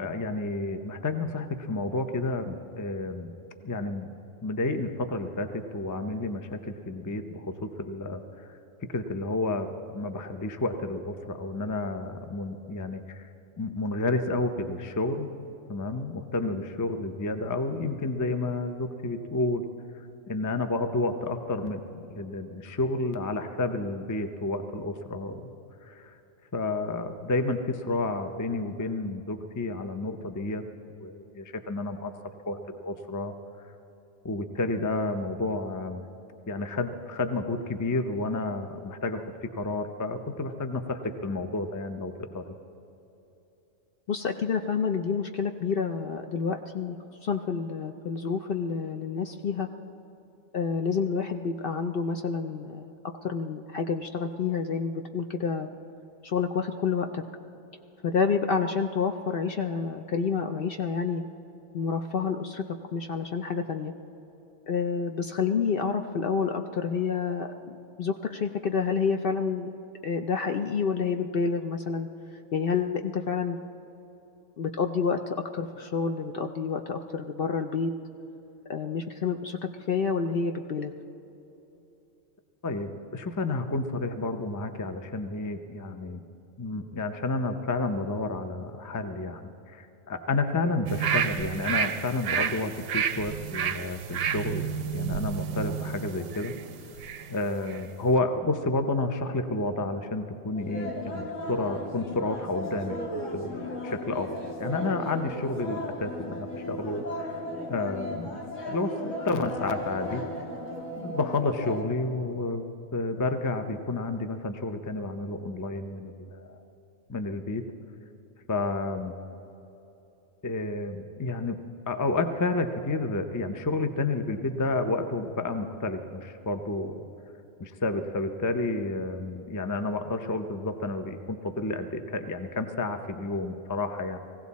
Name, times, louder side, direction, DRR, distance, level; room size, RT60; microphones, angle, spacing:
voice 1, 0.0-3.3 3.6-4.1 4.4-8.6 8.9-13.3 13.6-15.3 15.7-19.7 20.3-25.4 25.8-26.2 26.5-30.6 31.0-32.1 32.5-33.3 34.2-36.0 36.5-42.4 82.6-86.2 86.6-96.5 97.3-103.0 103.3-104.3 104.6-107.4 107.7-110.2 111.0-116.6 117.1-117.6 118.5-119.2 120.4-121.6 121.9-127.1 127.6-134.2, left 2 dB, 20° left, 8 dB, 0.5 m, -30 dB
voice 2, 44.1-47.0 47.2-49.7 50.5-52.9 53.2-55.7 56.2-57.2 58.0-61.2 61.7-62.6 62.9-63.9 64.7-69.7 70.0-72.1 72.5-73.6 74.6-77.9 78.7-80.9, left 5 dB, 55° left, 5 dB, 0.7 m, -29 dB
sound 1, 90.9-97.3 97.7-97.8, right 7 dB, 60° right, 0.7 m, -30 dB
sound 2, 100.5-111.8, left 1 dB, 75° left, 2.1 m, -36 dB
19.0 x 16.0 x 4.2 m, 3.0 s
omnidirectional pair, 1.4 m